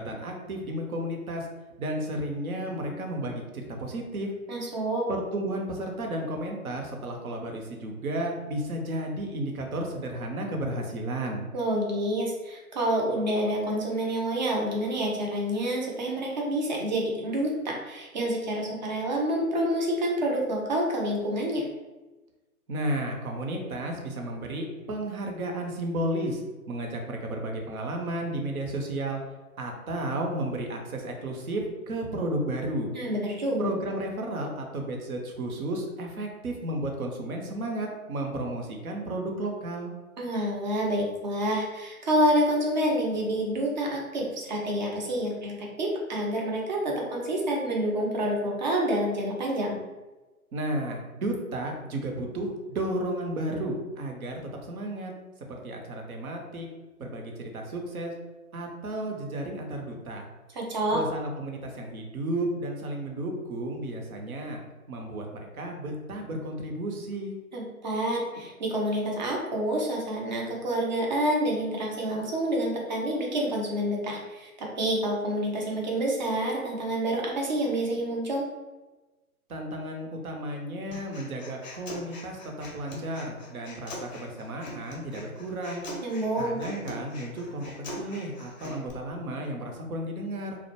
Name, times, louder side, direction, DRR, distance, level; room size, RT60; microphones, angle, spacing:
voice 1, 0.0-1.5 1.8-4.3 5.1-11.5 22.7-26.4 26.7-29.2 29.6-32.9 33.6-39.9 50.5-55.1 55.5-56.7 57.0-58.1 58.5-60.2 60.9-64.6 64.9-67.3 79.5-85.8 86.4-90.6, right 1 dB, 70° right, 2 dB, 0.7 m, -33 dB
voice 2, 4.5-5.0 11.5-21.7 32.9-33.7 40.2-49.8 60.5-61.0 67.5-78.4 86.0-86.6, right 1 dB, 35° right, -2 dB, 0.4 m, -28 dB
Human voice, 80.9-88.9, left 1 dB, 30° left, 0.5 m, -42 dB
2.4 x 2.1 x 2.8 m, 1.2 s
figure-of-eight pair, 130°, 45 cm